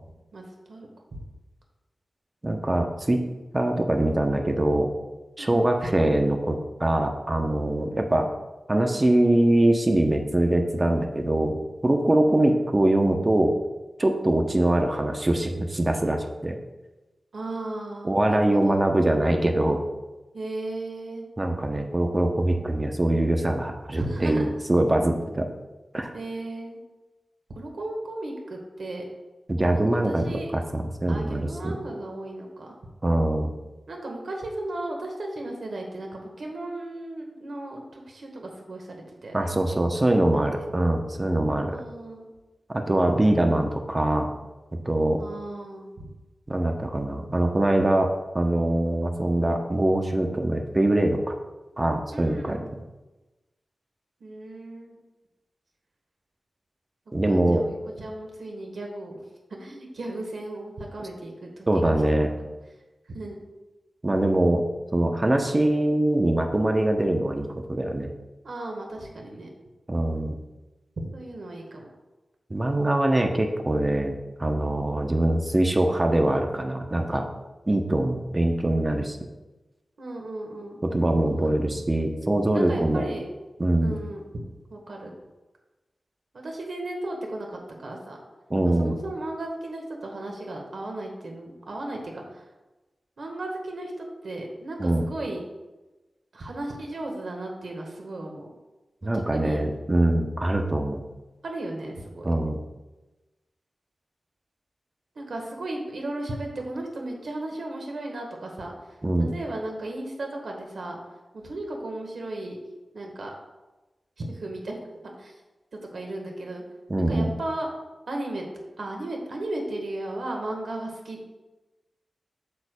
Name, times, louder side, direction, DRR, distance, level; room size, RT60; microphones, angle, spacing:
voice 1, 0.3-1.2 5.4-5.6 12.4-12.7 17.3-18.8 20.3-21.2 23.9-24.5 26.1-26.8 27.5-29.0 29.7-30.5 31.1-32.8 33.9-40.2 41.7-42.3 45.2-46.1 52.1-52.8 54.2-55.0 57.3-59.2 59.6-61.7 62.1-62.3 63.1-63.4 68.4-69.5 71.1-71.9 80.0-80.8 81.2-81.5 82.5-83.3 83.8-84.2 84.7-85.1 86.3-88.2 88.8-92.4 93.2-95.4 96.3-98.5 99.1-99.6 101.4-102.3 105.1-108.7 109.3-111.0 111.3-112.6 112.9-113.3 114.2-115.3 115.7-116.6 117.1-117.7 118.1-118.4 118.8-121.3, right 2 dB, 75° right, 1 dB, 1.3 m, -35 dB
voice 2, 2.4-3.3 3.5-4.9 5.4-8.3 8.7-11.6 11.8-13.5 14.0-16.6 18.0-19.8 21.4-25.5 25.9-26.1 29.5-30.2 30.7-31.7 33.0-33.5 39.3-41.8 42.7-44.3 44.9-45.2 46.5-51.3 51.8-52.6 57.1-57.6 61.7-62.3 64.0-64.6 64.9-68.1 69.9-70.4 72.5-77.2 77.7-79.2 80.8-83.0 83.6-84.0 88.5-89.0 94.8-95.1 99.0-101.0 102.2-102.6 109.0-109.3 116.9-117.3, right 1 dB, 25° right, 4 dB, 0.7 m, -23 dB
8.3 x 6.6 x 2.2 m, 1.1 s
wide cardioid pair, 120°, 0 cm